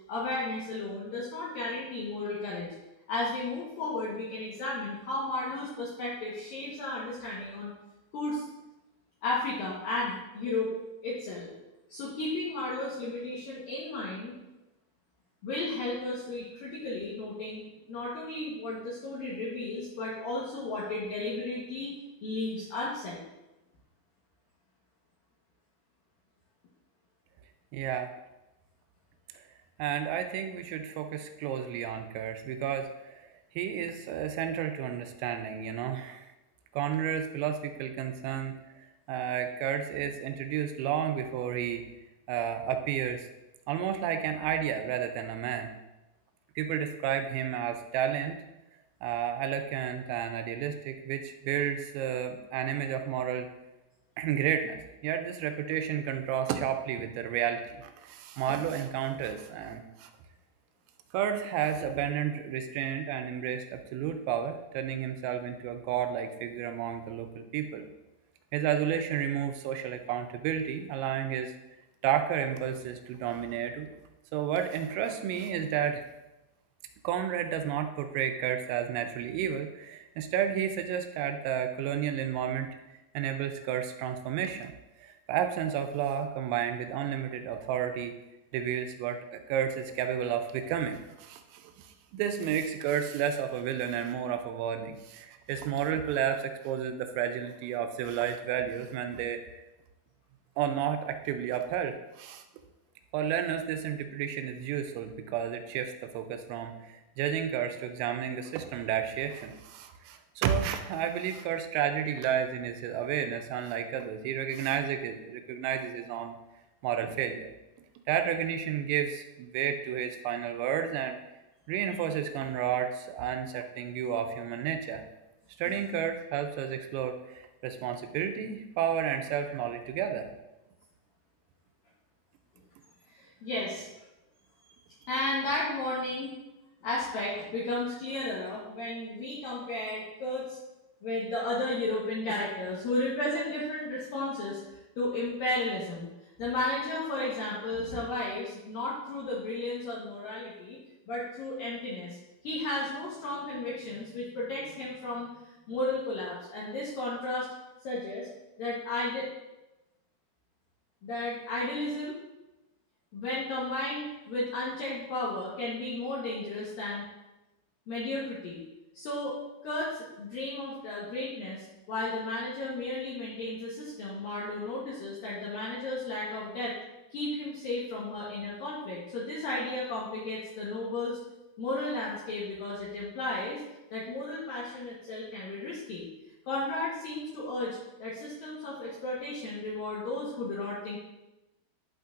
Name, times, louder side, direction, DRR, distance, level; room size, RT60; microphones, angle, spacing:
voice 1, 0.1-2.7 3.1-7.7 8.1-8.4 9.2-10.7 11.0-11.5 11.9-14.4 15.4-23.2 125.7-125.8 133.1-133.9 135.0-136.4 136.8-140.6 141.0-150.8 151.1-152.2 152.4-155.3 155.7-157.5 157.8-158.3 158.6-159.3 161.0-162.2 163.1-167.0 167.9-168.6 168.9-169.3 169.6-176.7 177.1-181.2 181.6-183.6 183.9-186.1 186.5-191.0, left 2 dB, 80° left, -5 dB, 2.0 m, -34 dB
voice 2, 27.7-28.1 29.3-29.4 29.8-33.2 33.6-36.3 36.7-41.9 42.3-43.3 43.7-45.7 46.6-48.4 49.0-53.5 54.2-60.1 61.1-67.9 68.5-71.5 72.0-73.9 74.3-76.0 77.0-82.7 83.1-84.7 85.0-88.1 88.5-99.5 100.6-102.4 103.1-116.3 116.8-117.5 118.1-121.2 121.7-125.0 125.6-130.3, right 9 dB, 85° right, 7 dB, 3.3 m, -31 dB
11.5 x 5.3 x 2.5 m, 1.0 s
omnidirectional pair, 5.9 m